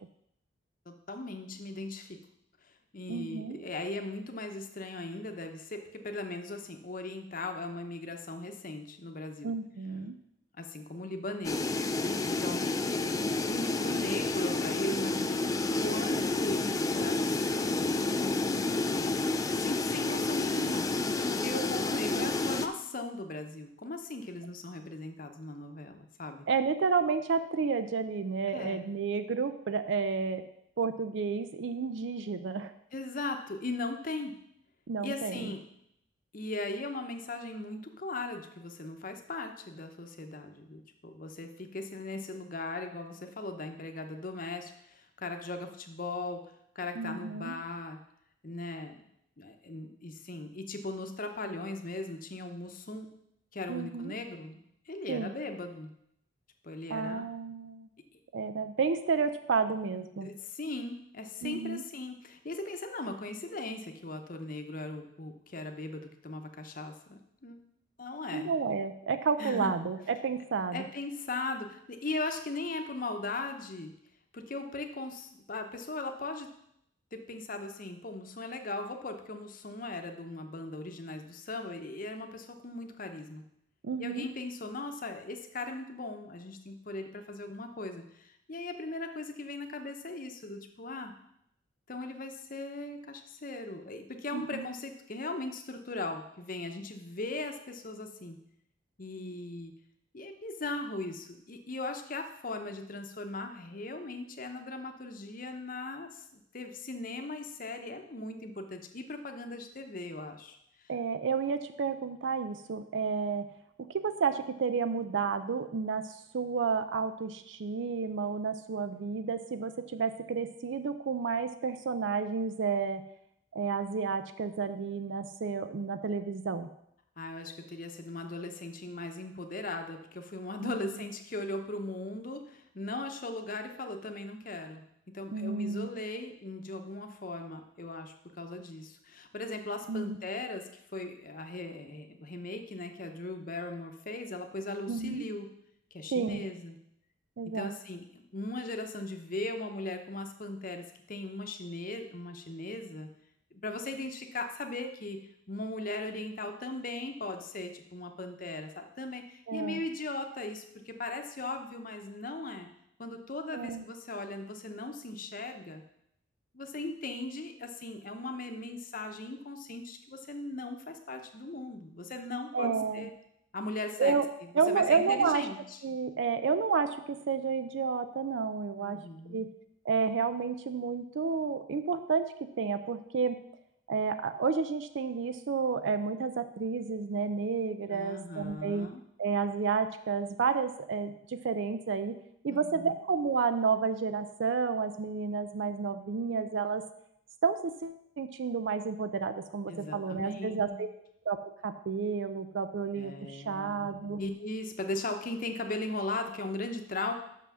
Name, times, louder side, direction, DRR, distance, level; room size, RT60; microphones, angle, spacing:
voice 1, 0.9-2.2 2.9-9.5 10.6-11.6 12.0-15.5 15.8-18.9 19.5-26.4 28.5-28.8 32.9-34.3 35.0-35.6 36.3-46.4 46.7-48.0 48.4-49.0 49.4-53.1 53.5-54.6 54.9-55.9 56.6-57.2 60.0-67.6 68.0-68.5 69.4-69.7 70.7-73.9 74.3-76.5 77.1-83.4 84.0-91.1 91.9-98.4 99.0-99.7 100.1-106.2 106.5-110.6 127.2-134.8 135.1-140.6 140.9-145.5 145.9-146.8 147.5-153.1 153.5-155.2 155.5-162.7 163.0-165.8 166.5-173.1 173.5-174.1 174.7-175.8 178.8-179.5 187.9-189.0 192.5-192.9 199.7-200.8 203.0-207.1, left 2 dB, 45° left, 6 dB, 0.8 m, -38 dB
voice 2, 3.1-3.6 9.4-10.2 22.1-22.3 26.5-30.4 30.8-32.7 34.9-35.5 47.0-47.5 53.7-54.1 55.1-55.3 56.9-57.9 58.3-60.3 61.4-61.8 68.3-70.8 83.8-84.2 94.3-94.7 110.9-113.5 113.9-123.0 123.5-126.7 130.6-130.8 135.3-135.9 139.9-140.2 144.9-145.2 146.1-146.4 147.4-147.7 159.5-159.8 163.5-163.8 172.5-173.1 174.0-174.3 174.5-175.5 175.8-179.0 179.3-179.5 179.8-183.4 183.9-188.9 189.2-192.2 192.4-196.8 197.4-200.9 201.3-204.2, right 5 dB, 65° right, 11 dB, 0.4 m, -31 dB
sound 1, 11.4-22.7, left 2 dB, 15° left, 0.3 m, -30 dB
6.2 x 5.7 x 6.2 m, 0.74 s
head